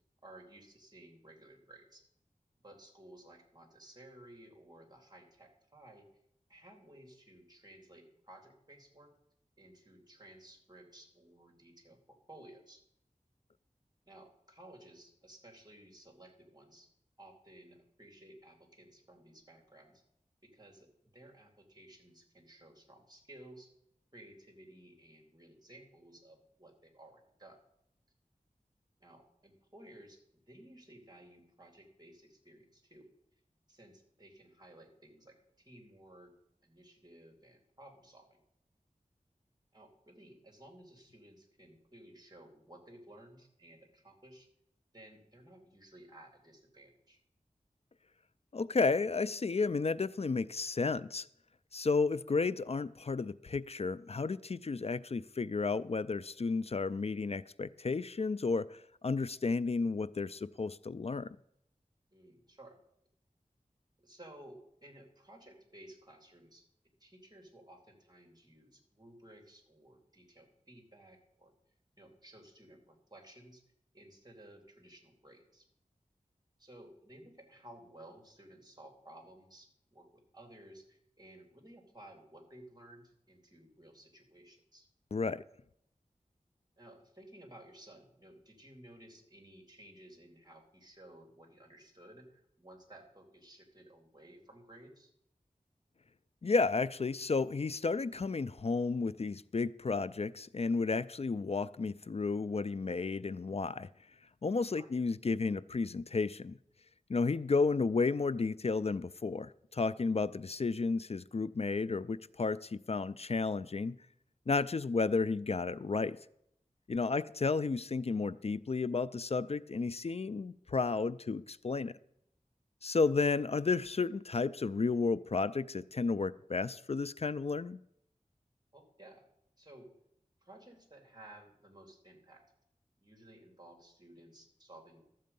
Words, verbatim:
are used to seeing regular grades. But schools like Montessori or the High Tech High have ways to translate project based work into transcripts or detailed portfolios. Now, colleges, especially selected ones, often appreciate applicants from these backgrounds because their applications can show strong skills, creativity, and real examples of what they've already done. Now, employers, they usually value project based experience too, since they can highlight things like teamwork, initiative, and problem solving. Now, really, as long as the students can clearly show what they've learned and accomplished, then they're not usually at a disadvantage. Okay, I see. I mean, that definitely makes sense. So, if grades aren't part of the picture, how do teachers actually figure out whether students are meeting expectations or understanding what they're supposed to learn? Mm, sure. So, in project based classrooms, teachers will oftentimes use rubrics or detailed feedback or you know show student reflections instead of traditional grades. So they look at how well students solve problems, work with others, and really apply what they've learned into real situations. Right. Now, thinking about your son, you know, did you notice any changes in how he showed what he understood once that focus shifted away from grades? Yeah, actually. So he started coming home with these big projects and would actually walk me through what he made and why, almost like Sure. he was giving a presentation. You know, he'd go into way more detail than before, talking about the decisions his group made or which parts he found challenging, not just whether he got it right. You know, I could tell he was thinking more deeply about the subject and he seemed proud to explain it. So then, are there certain types of real world projects that tend to work best for this kind of learning? Well, yeah. So projects that have the most impact usually involve students solving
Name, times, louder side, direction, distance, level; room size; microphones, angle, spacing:
voice 1, 0.2-2.0 2.6-6.1 6.5-9.1 9.6-12.8 14.1-16.9 17.2-20.0 20.4-23.7 24.1-27.6 29.0-33.1 33.7-36.3 36.6-38.4 39.7-44.5 44.9-47.2 62.1-62.8 64.0-66.6 67.0-71.5 72.0-73.6 73.9-75.7 76.6-84.9 86.8-95.1 104.7-104.9 114.9-115.0 117.1-117.2 128.7-129.3 129.6-129.9 130.4-132.4 133.0-135.0, right 1 dB, 30° right, 2.6 m, -56 dB
voice 2, 48.5-51.3 51.7-58.8 59.0-61.3 85.1-85.4 96.4-103.9 104.4-106.6 107.1-114.0 114.5-116.2 116.9-121.9 122.8-127.8, left 4 dB, 45° left, 0.4 m, -32 dB
13.0 x 7.6 x 5.4 m
wide cardioid pair, 40°, 14 cm